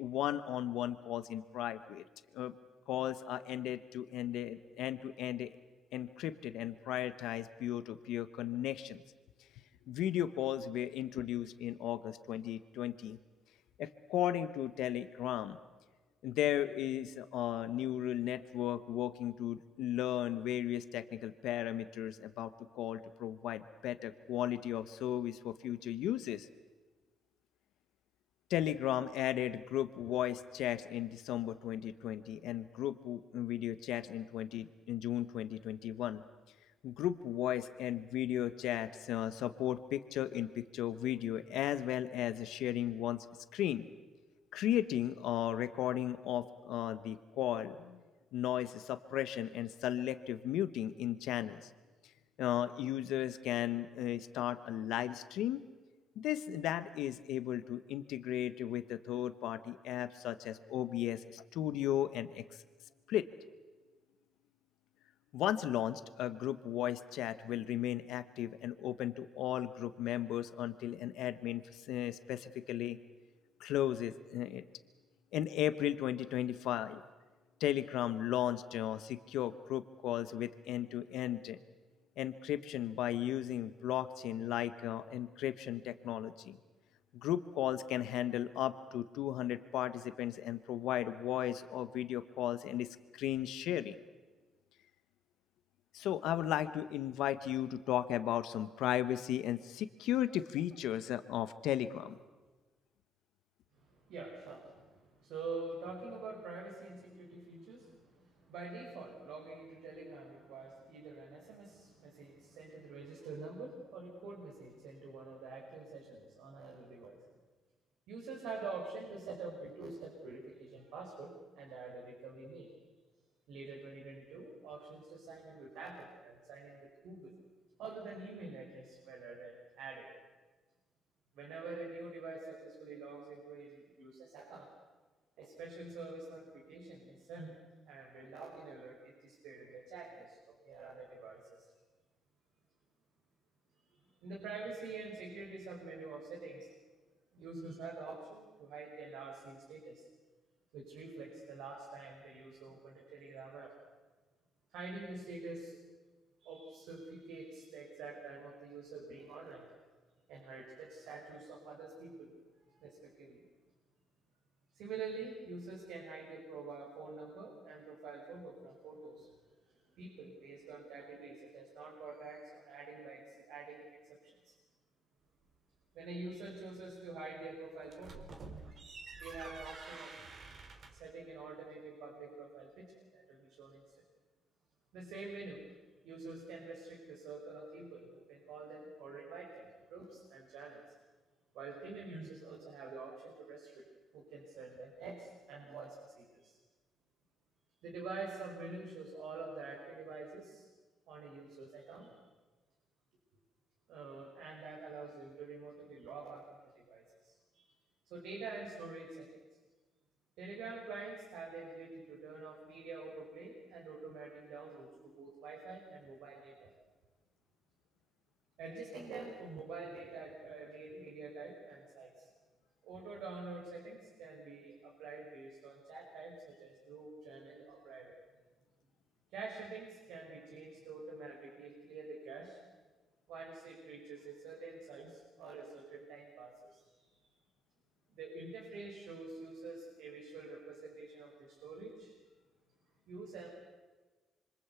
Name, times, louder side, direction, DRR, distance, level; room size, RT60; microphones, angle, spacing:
voice 1, 0.0-2.0 2.3-2.5 2.9-5.5 5.9-9.0 9.9-13.2 13.8-15.6 16.2-26.5 28.5-36.2 36.8-43.9 44.5-48.0 48.3-51.7 52.4-55.6 56.2-62.4 63.1-63.3 65.3-73.0 73.6-74.6 75.3-77.0 77.6-81.6 82.2-86.6 87.1-92.9 93.1-94.0 95.9-102.2, left 12 dB, 90° left, 12 dB, 1.1 m, -35 dB
voice 2, 103.7-117.3 118.1-122.7 123.5-127.3 127.8-130.1 131.3-134.7 135.4-137.6 137.9-141.7 143.9-146.7 147.3-150.1 150.7-153.7 154.7-155.8 156.4-159.7 160.3-162.3 162.7-163.4 164.7-169.3 169.9-174.5 175.9-178.3 179.1-180.2 180.9-184.0 184.9-185.6 186.0-190.9 191.5-193.8 194.1-196.6 197.8-200.7 201.1-202.1 203.9-207.7 208.1-209.4 210.4-216.7 218.6-222.3 222.8-228.1 229.3-232.6 233.3-237.1 238.2-242.1 243.1-243.5, right 3 dB, 90° right, -1 dB, 5.6 m, -47 dB
sound 1, 177.8-181.1, right 4 dB, 55° right, 3.7 m, -49 dB
26.0 x 25.5 x 8.3 m, 1.3 s
cardioid pair, 90°, 0 cm